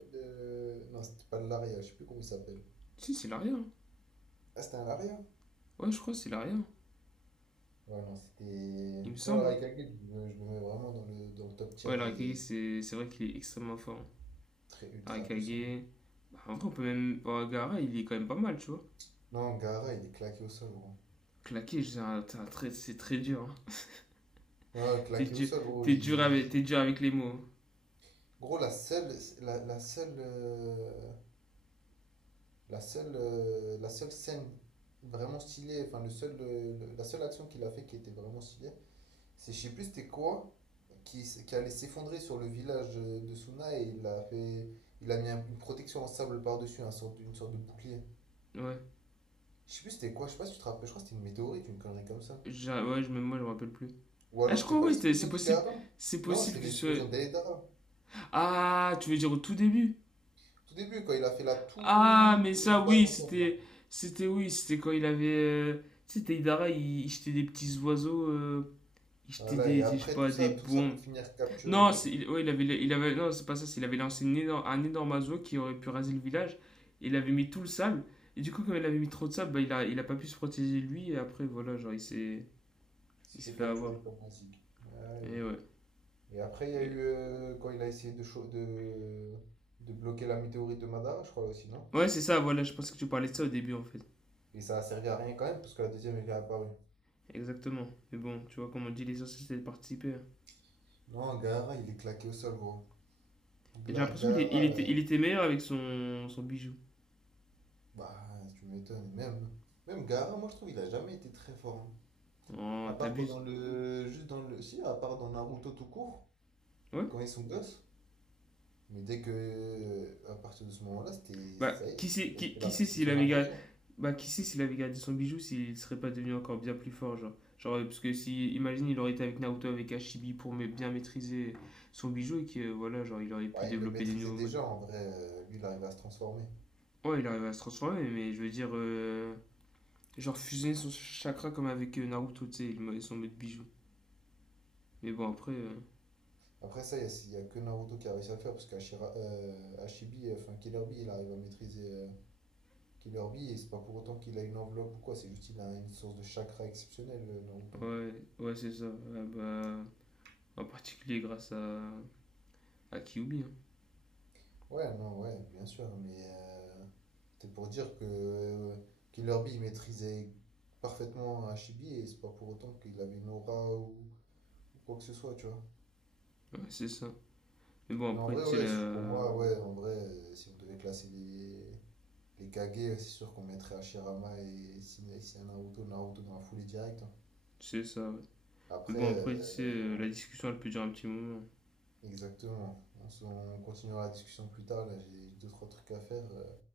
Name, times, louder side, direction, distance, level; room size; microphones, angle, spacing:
voice 1, 0.0-2.7 4.6-5.3 7.9-12.4 14.7-15.7 19.0-21.0 24.7-26.5 28.0-31.2 32.7-34.6 35.0-40.5 40.9-48.1 49.7-52.4 54.3-55.8 56.2-57.7 60.4-62.4 62.9-63.1 69.4-71.8 83.3-85.4 86.3-89.4 89.8-91.9 94.5-96.8 101.1-102.8 103.7-104.9 107.9-109.5 109.9-112.0 112.8-116.2 117.1-117.8 118.9-122.0 122.3-123.6 133.5-136.5 146.6-152.2 153.0-157.9 160.2-160.3 164.7-166.9 167.4-168.9 169.1-170.4 170.8-174.1 174.9-175.6 178.1-181.8 182.4-187.1 188.7-190.1 192.0-196.6, right 5 dB, 60° right, 3.0 m, -40 dB
voice 2, 3.0-3.7 5.8-6.7 9.0-9.5 11.8-14.1 15.1-15.9 16.3-18.8 21.4-24.0 25.2-25.5 25.9-27.5 48.5-48.8 52.4-54.0 54.5-55.6 56.0-57.0 58.1-60.0 61.8-63.6 63.9-68.7 69.3-71.0 71.7-82.5 83.3-83.9 85.2-85.6 91.9-94.0 97.3-100.2 103.9-106.8 112.5-113.3 116.9-117.1 121.6-123.5 124.0-134.5 137.0-139.4 140.2-143.7 145.0-145.9 157.7-159.9 160.6-162.1 162.9-163.6 176.5-177.2 177.9-179.2 187.6-188.3 188.9-191.5, equal, 5° left, 1.5 m, -34 dB
9.5 x 8.1 x 7.5 m
cardioid pair, 115°, 19 cm